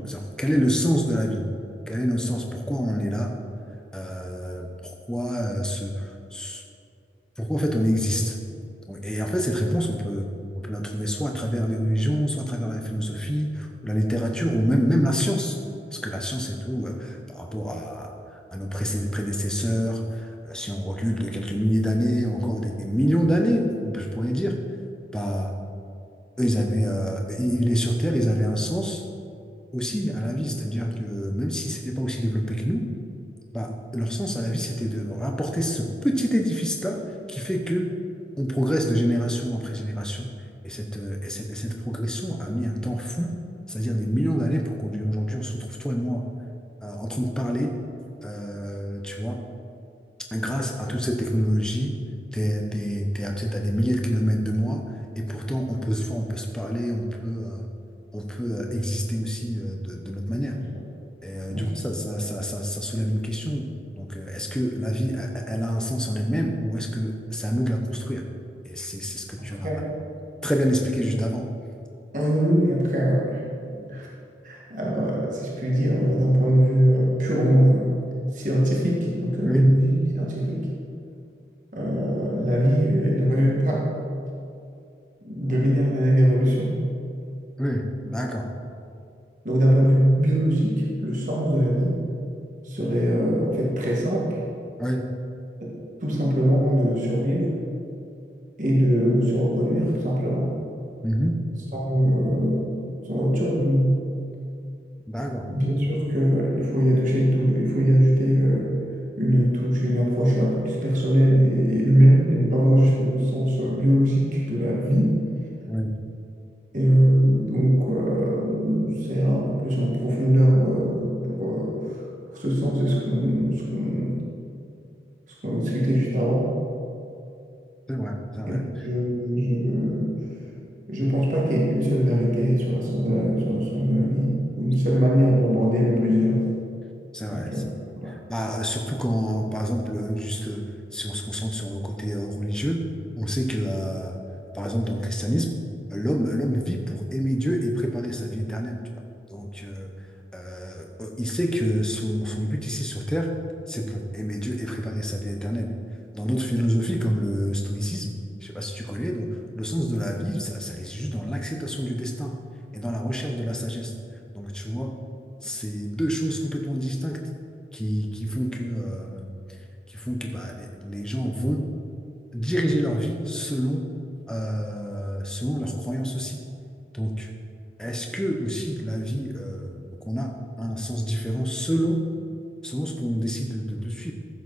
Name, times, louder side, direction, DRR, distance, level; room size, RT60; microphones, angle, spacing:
voice 1, 0.0-1.5 1.9-3.4 3.9-6.6 7.4-8.4 8.9-15.6 15.9-24.6 25.1-25.6 26.4-29.0 29.7-32.9 33.5-37.0 37.3-37.9 38.4-40.3 40.6-43.4 43.7-46.3 46.8-47.8 48.2-49.4 50.3-52.0 52.3-57.7 58.1-60.6 61.2-63.7 64.0-68.3 68.6-69.8 70.4-71.5 79.5-79.7 87.6-88.5 94.8-95.1 101.0-101.4 105.1-105.5 115.7-115.9 127.9-128.6 130.5-130.7 134.9-135.0 137.1-137.7 138.1-142.8 143.2-144.2 144.5-145.5 145.9-149.0 149.3-149.9 150.3-153.3 153.7-155.7 156.1-162.4 162.7-163.9 164.3-165.0 165.4-167.2 167.7-169.3 169.9-171.7 172.3-173.9 174.3-176.4 176.9-177.3 177.8-182.1 182.6-184.1, equal, 5° left, 1 dB, 0.9 m, -27 dB
voice 2, 61.5-61.9 69.6-69.9 72.1-73.4 73.7-74.1 74.4-77.9 78.3-80.7 81.7-83.8 85.2-86.8 89.4-92.0 92.6-94.4 95.6-95.8 96.0-97.5 98.6-100.5 101.7-102.7 103.1-104.0 105.5-108.8 109.2-115.2 116.7-122.0 122.3-124.2 125.4-126.5 128.5-130.1 130.9-136.4 137.3-137.6 137.9-138.1, equal, 45° right, -4 dB, 1.8 m, -21 dB
14.5 x 7.4 x 4.1 m, 2.5 s
head